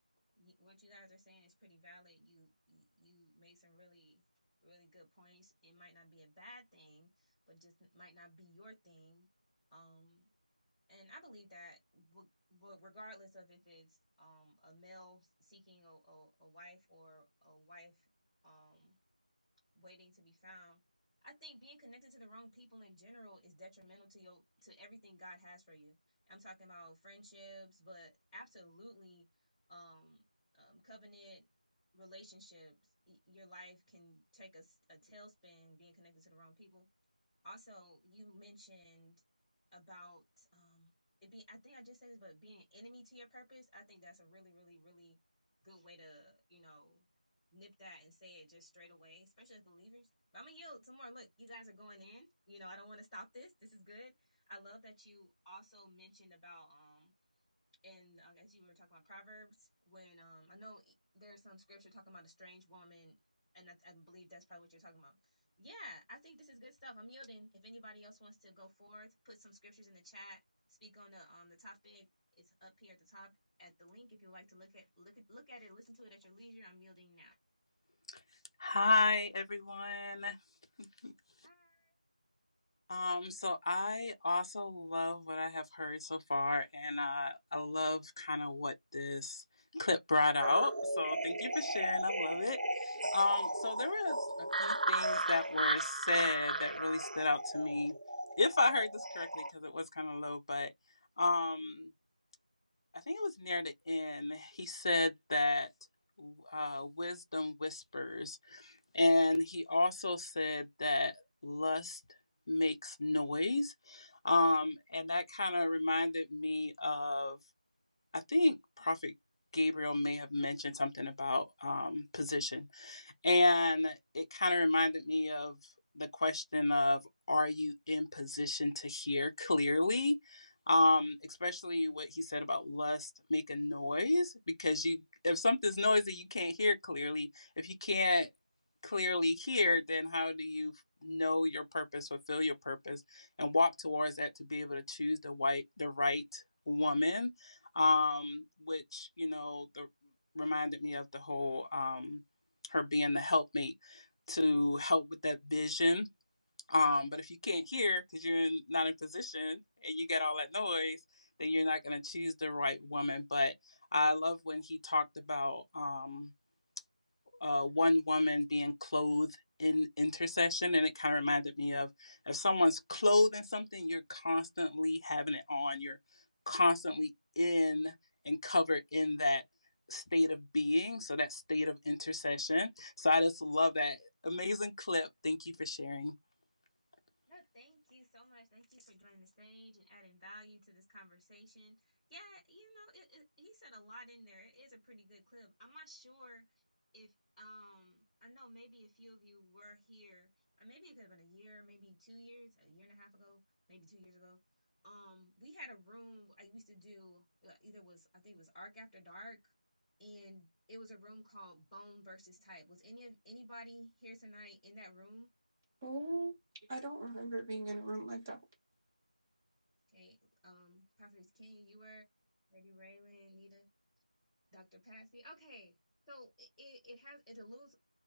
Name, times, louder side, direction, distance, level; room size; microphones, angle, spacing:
voice 1, 0.4-4.2 4.6-7.1 7.5-9.3 9.7-10.3 10.9-17.9 18.4-19.0 19.7-20.8 21.2-25.9 26.3-29.2 29.7-30.2 30.6-31.4 31.9-32.8 33.1-36.9 37.4-39.2 39.7-40.9 41.2-45.2 45.6-47.0 47.5-50.1 50.3-54.1 54.5-57.1 57.8-59.5 59.8-63.1 63.5-65.2 65.6-70.4 70.8-72.1 72.4-73.3 73.6-77.4 81.4-81.9 187.3-191.8 192.1-196.5 196.9-200.3 200.6-203.4 203.7-204.4 204.8-209.4 210.0-215.3 219.9-220.1 220.4-222.1 222.5-223.7 224.5-225.7 226.1-227.8, equal, 5° left, 1.4 m, -55 dB
voice 2, 78.6-80.4 80.8-81.1 82.9-89.4 89.7-94.2 94.6-97.9 98.4-100.7 101.2-101.9 103.1-105.7 106.2-112.0 112.5-117.4 118.1-119.1 119.5-125.6 125.9-127.0 127.3-138.3 138.8-140.7 141.0-149.9 150.3-152.2 152.7-156.1 156.7-161.0 161.4-163.5 163.9-166.3 167.4-176.0 176.5-177.1 177.4-177.9 178.2-179.4 179.9-186.1, left 2 dB, 30° left, 0.5 m, -32 dB
sound 1, 90.4-99.5, right 1 dB, 80° right, 0.5 m, -36 dB
voice 3, 215.8-216.4 216.7-218.4, right 2 dB, 20° right, 1.0 m, -39 dB
2.9 x 2.3 x 2.4 m
figure-of-eight pair, 170°, 4 cm